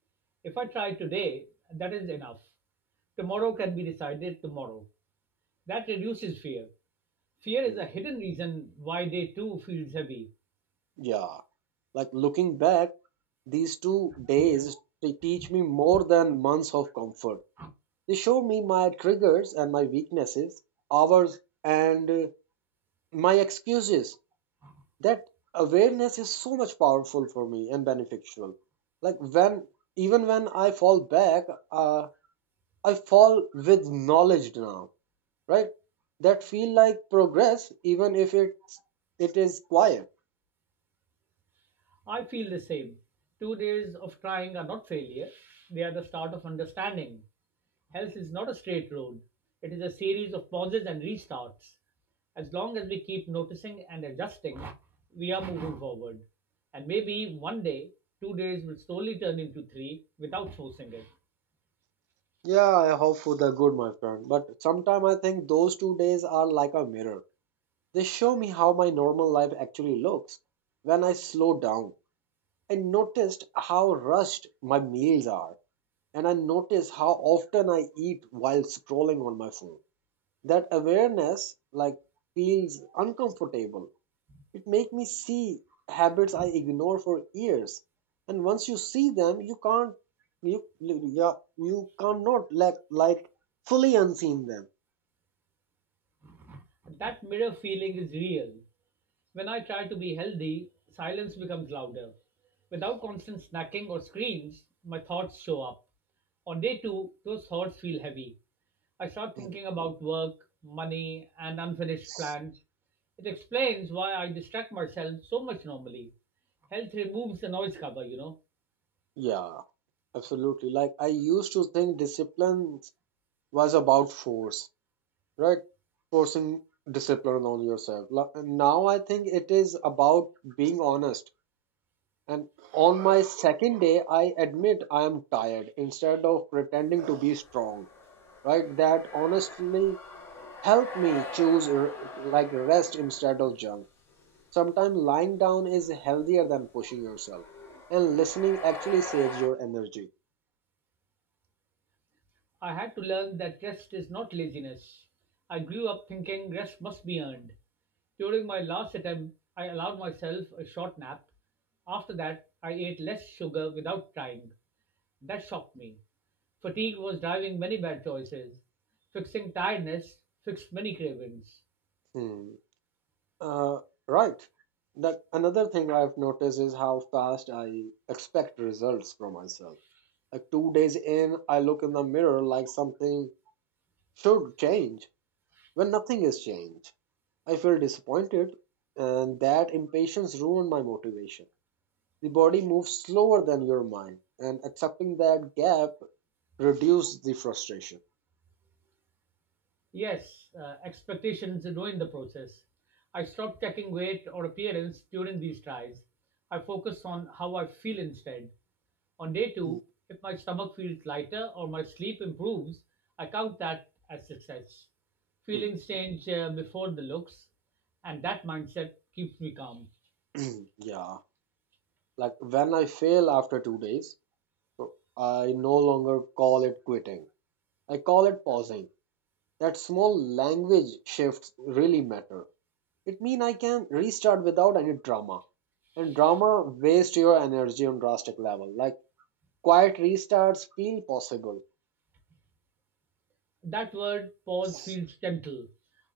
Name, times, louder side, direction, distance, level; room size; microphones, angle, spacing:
voice 1, 0.4-1.4 1.7-2.4 3.2-4.8 5.7-6.7 7.4-10.3 14.1-14.2 15.4-15.5 17.6-17.7 24.6-24.7 42.1-43.0 43.4-47.2 47.9-49.2 49.6-51.7 52.4-54.8 55.1-56.2 56.7-57.9 58.2-61.1 86.4-86.5 96.2-98.6 99.3-100.7 100.9-102.1 102.7-105.8 106.5-108.3 109.0-110.3 110.6-112.6 113.2-116.1 116.7-118.3 152.6-155.0 155.5-157.5 158.2-159.3 159.6-161.2 161.9-164.5 165.2-166.0 166.6-168.6 169.1-170.1 170.5-171.6 185.6-185.7 199.9-202.6 203.1-206.0 206.5-208.5 209.2-209.8 210.2-212.8 213.2-213.8 214.1-214.8 215.5-217.4 218.0-219.8 235.9-236.2 243.6-245.7, right 5 dB, 15° right, 1.0 m, -34 dB
voice 2, 11.0-11.4 11.9-12.9 13.5-14.7 15.0-17.4 18.1-20.5 20.9-21.4 21.6-22.3 23.1-24.1 25.0-25.2 25.5-28.5 29.0-29.6 30.0-32.1 32.8-34.9 35.5-35.7 36.2-38.5 39.2-40.0 62.4-67.2 67.9-70.2 70.8-71.9 72.7-75.5 76.1-79.8 80.4-81.9 82.4-83.9 84.7-85.6 85.9-87.8 88.3-89.9 90.4-93.2 93.7-94.6 112.1-112.3 119.2-119.6 120.1-122.8 123.5-124.7 125.4-125.6 126.1-126.6 126.9-131.2 132.3-132.4 132.7-137.8 138.4-140.0 140.6-143.8 144.5-147.4 147.9-150.1 172.1-172.6 173.4-173.8 174.1-174.3 175.0-179.7 180.5-183.3 184.2-185.0 185.8-186.7 187.5-188.5 189.0-191.4 192.2-195.9 196.6-198.0 215.5-215.6 220.3-221.2 222.2-224.1 224.8-224.9 225.2-227.2 227.9-228.9 229.6-232.4 233.1-235.4 236.0-238.9 239.6-241.6, right 12 dB, 45° right, 0.4 m, -25 dB
sound 1, 136.9-143.6 144.1-144.4 144.7-144.8 145.4-149.5, left 4 dB, 20° left, 1.1 m, -43 dB
3.7 x 3.6 x 2.5 m
hypercardioid pair, 130°, 13 cm